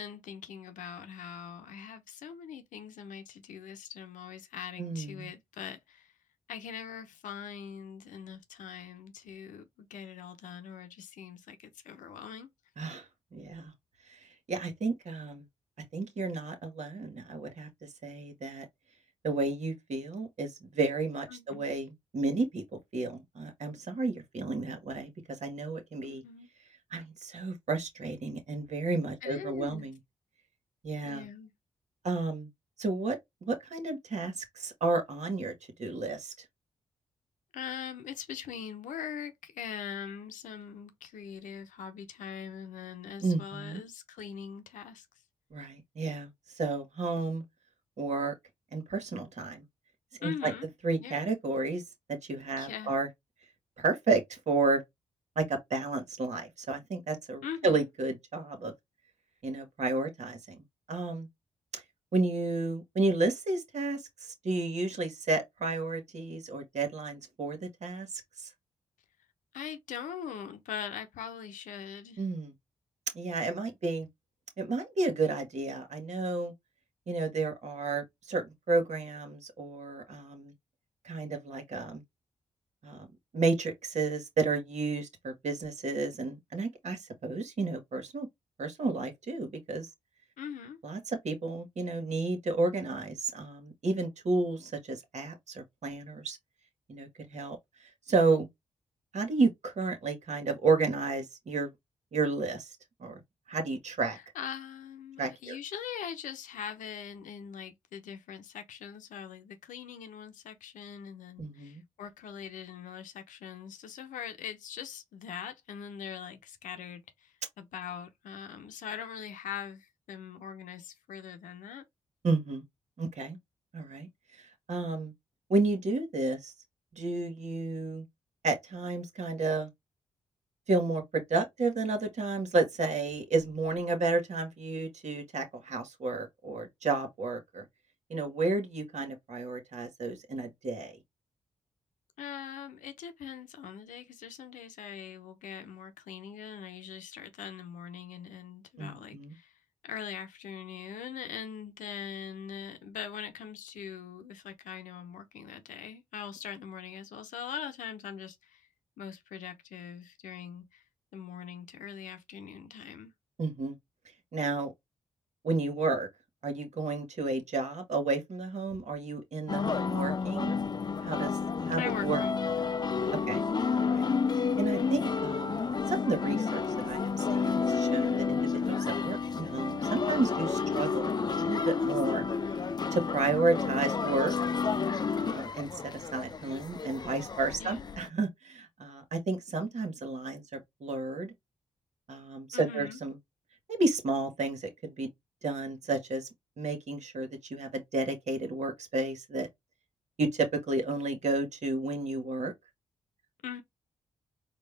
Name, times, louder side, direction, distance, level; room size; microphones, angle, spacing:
voice 1, 0.0-6.1 6.5-12.5 21.3-21.7 26.0-26.5 29.2-29.9 31.0-31.5 37.5-45.1 50.2-50.7 51.0-51.1 52.6-52.9 57.4-57.9 69.5-72.2 90.4-90.8 104.1-121.8 142.2-149.5 149.8-158.7 159.0-160.8 161.1-163.1 171.8-173.4 180.6-180.8 187.6-188.0 192.5-193.0 203.4-203.6, left 8 dB, 85° left, 0.8 m, -42 dB
voice 2, 4.8-5.3 12.8-13.0 13.3-13.7 14.1-14.2 14.5-15.4 15.9-17.7 18.0-18.7 19.2-22.6 22.9-26.2 26.9-30.0 30.8-31.3 32.0-32.5 32.8-35.5 35.8-36.3 43.2-43.8 45.5-46.3 46.6-47.4 48.0-48.3 48.7-49.6 50.2-50.5 50.8-51.8 52.1-53.1 53.8-54.8 55.3-58.7 59.4-60.6 60.9-61.3 61.7-61.8 62.1-68.1 68.4-68.5 72.2-72.5 73.1-74.1 74.6-76.5 77.1-80.5 81.0-82.0 82.8-83.1 83.3-88.3 88.6-89.9 90.8-96.4 96.9-97.6 98.1-98.5 99.1-101.7 102.1-102.7 103.0-103.2 103.5-104.2 105.2-105.6 111.4-111.8 122.2-122.6 123.0-123.4 123.7-124.1 124.4-125.1 125.5-126.5 126.9-128.0 128.4-129.7 130.7-137.6 138.1-140.9 148.8-149.3 163.4-163.8 164.3-164.7 165.4-166.1 166.4-170.6 171.0-171.4 171.6-172.2 173.3-173.4 173.7-174.1 174.6-175.6 175.9-182.2 182.9-184.3 185.1-191.3 192.1-193.2 193.7-195.1 195.4-196.3 196.6-199.5 200.2-202.5, right 3 dB, 65° right, 1.4 m, -32 dB
sound 1, 169.5-188.1, left 5 dB, 35° left, 0.4 m, -31 dB
4.4 x 2.4 x 3.3 m
supercardioid pair, 40°, 13 cm